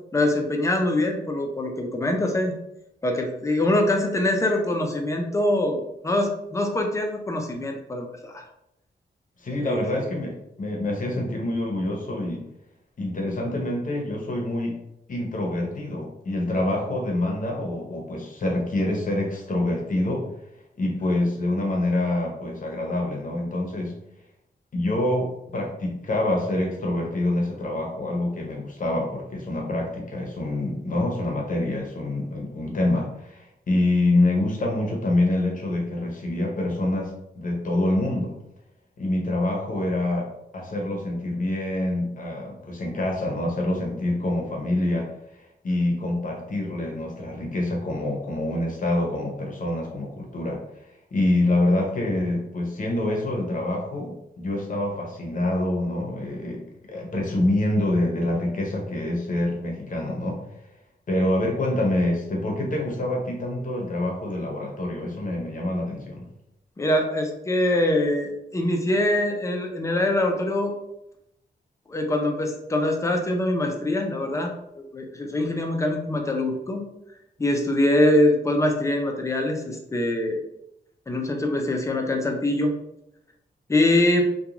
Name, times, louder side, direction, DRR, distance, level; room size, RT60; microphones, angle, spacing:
voice 1, 0.1-2.5 3.0-8.4 9.6-10.1 66.8-70.7 71.9-76.8 77.4-80.4 81.1-82.7 83.7-84.2, left 1 dB, 15° left, 3 dB, 0.4 m, -24 dB
voice 2, 9.4-12.4 13.0-14.8 15.1-20.3 20.8-23.9 24.7-38.3 39.0-40.3 40.5-45.1 45.3-50.6 51.1-56.6 56.9-60.4 61.1-66.3, left 1 dB, 50° left, -1 dB, 0.7 m, -26 dB
2.9 x 2.3 x 2.4 m, 0.83 s
wide cardioid pair, 120°, 18 cm